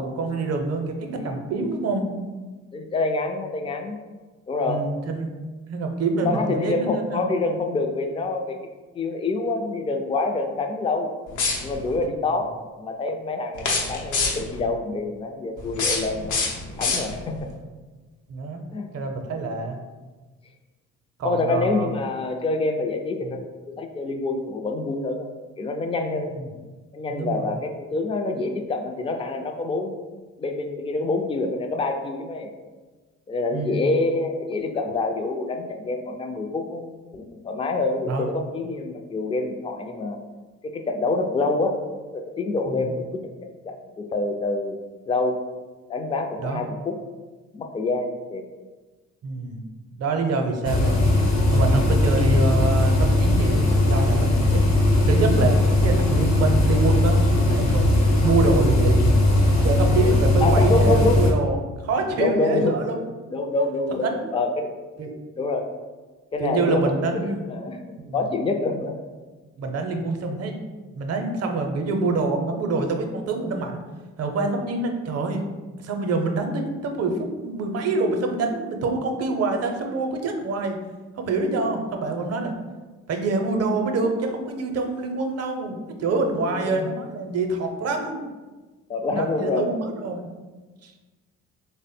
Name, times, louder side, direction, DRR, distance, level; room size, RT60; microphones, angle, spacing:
voice 1, 0.0-2.1 4.7-5.3 5.7-7.2 18.3-18.6 18.9-19.8 21.2-21.9 23.2-23.3 26.3-26.5 27.1-27.5 33.5-33.9 38.1-38.3 42.7-43.0 46.4-46.6 49.2-49.6 50.0-51.0 51.5-54.6 55.0-55.6 55.8-59.1 59.6-63.0 64.0-64.2 65.0-65.1 66.4-67.5 68.0-68.2 69.6-70.5 70.9-73.8 74.2-75.4 75.8-80.8 81.2-82.5 83.1-88.2 89.2-90.3 90.8-90.9, right 3 dB, 55° right, 4 dB, 0.6 m, -26 dB
voice 2, 1.0-1.4 2.7-4.0 4.5-4.9 6.2-8.6 8.9-11.1 11.6-12.5 12.8-16.3 16.8-17.3 18.7-18.9 21.2-23.4 23.7-25.3 25.6-26.3 26.9-30.0 30.4-32.5 33.3-40.2 40.6-41.8 42.1-43.3 43.7-44.8 45.1-45.4 45.9-47.0 47.5-48.4 60.4-61.2 62.2-62.8 63.3-64.7 65.4-65.7 66.3-69.1 86.5-86.9 88.9-89.7, left 3 dB, 20° left, 4 dB, 0.3 m, -26 dB
sound 1, 11.3-12.0 13.5-14.6 15.6-17.4, left 4 dB, 80° left, 0.8 m, -27 dB
sound 2, 50.6-61.3, left 1 dB, 55° left, 1.0 m, -19 dB
3.3 x 2.1 x 4.1 m, 1.3 s
cardioid pair, 90°, 30 cm